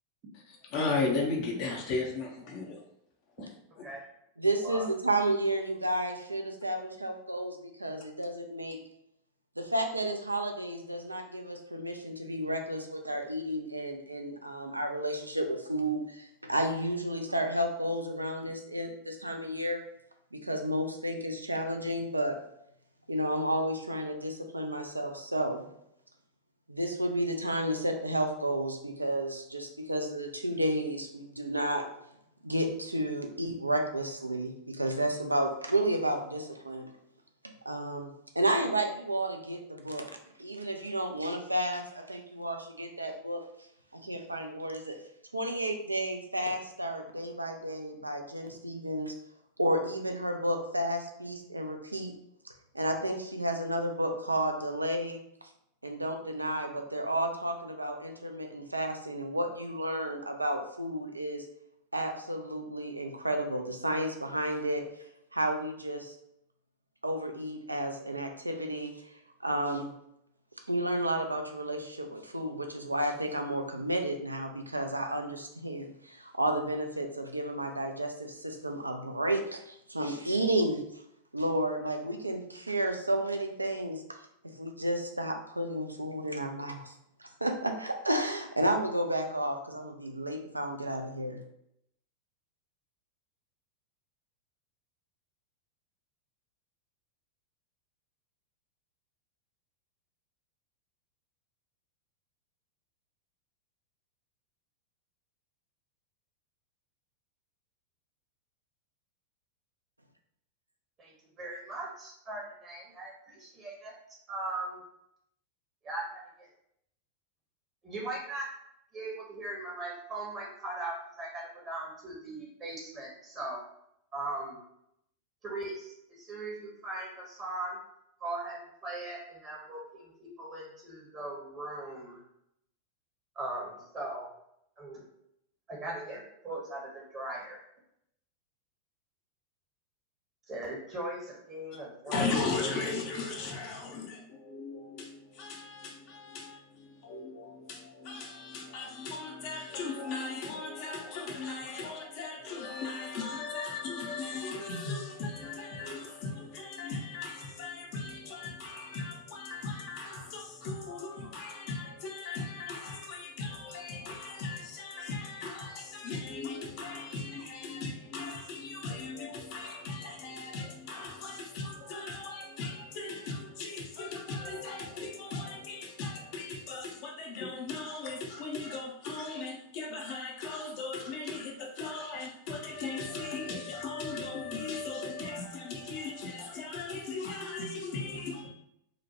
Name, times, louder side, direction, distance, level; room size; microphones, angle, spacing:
voice 1, 0.3-2.8 3.4-3.5 142.0-188.5, left 3 dB, 45° left, 0.5 m, -37 dB
voice 2, 4.4-8.8 9.6-19.8 20.3-22.4 23.1-25.6 26.7-31.8 32.4-36.9 37.7-38.1 38.4-43.4 43.9-45.0 45.3-49.1 49.6-52.1 52.7-55.2 55.8-61.5 61.9-64.8 65.3-66.1 67.0-68.9 69.4-69.9 70.7-80.8 81.3-84.0 84.6-86.9 87.2-91.4, right 1 dB, 85° right, 0.3 m, -32 dB
voice 3, 111.0-113.9 114.3-114.8 115.8-116.5 117.8-118.5 118.9-123.6 124.1-124.6 125.4-127.8 128.2-132.2 133.3-134.3 134.8-135.0 135.7-137.6 140.5-142.4, right 2 dB, 30° right, 0.8 m, -39 dB
2.8 x 2.1 x 2.7 m
figure-of-eight pair, 90°, 0 cm